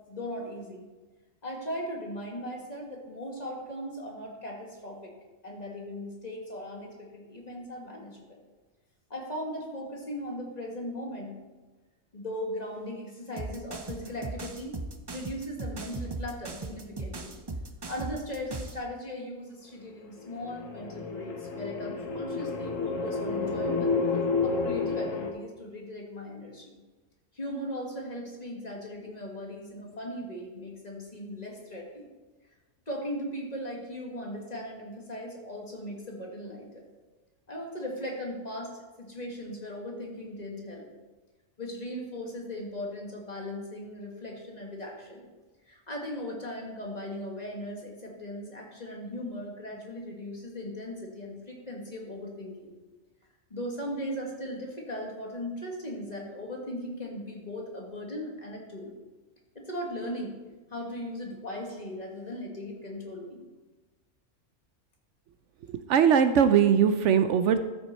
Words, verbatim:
though not easy. I try to remind myself that most outcomes are not catastrophic and that even mistakes or unexpected events are manageable. I found that focusing on the present moment, though grounding exercises or physical activity, reduces the mental clutter significantly. Another stra- strategy I use is scheduling small mental breaks where I can consciously focus on enjoyable or creative activities to redirect my energy. Humor also helps me exaggerating my worries in a funny way, makes them seem less threatening. Talking to people like you who understand and emphasize also makes the burden lighter. I also reflect on past situations where overthinking didn't help, which reinforces the importance of balancing reflection and with action. I think over time, combining awareness, acceptance, action, and humor gradually reduces the intensity and frequency of overthinking. Though some days are still difficult, what's interesting is that overthinking can be both a burden and a tool. It's about learning how to use it wisely rather than letting it control me. I like the way you frame over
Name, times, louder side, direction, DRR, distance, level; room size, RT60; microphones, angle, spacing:
voice 1, 0.1-0.8 1.4-5.1 5.4-8.4 9.1-11.4 12.1-14.7 15.1-17.3 17.9-24.0 24.4-26.7 27.3-32.1 32.9-36.8 37.5-40.9 41.6-45.3 45.7-52.7 53.5-58.9 59.6-60.4 60.7-63.4, left 1 dB, 35° left, -1 dB, 1.8 m, -38 dB
sound 1, 13.4-18.8, right 2 dB, 40° right, 0.3 m, -38 dB
Wandering through the facade, 20.2-25.3, left 4 dB, 90° left, 1.4 m, -30 dB
voice 2, 65.9-67.6, right 8 dB, 70° right, 10 dB, 0.9 m, -20 dB
13.5 x 6.0 x 4.3 m, 1.2 s
omnidirectional pair, 1.3 m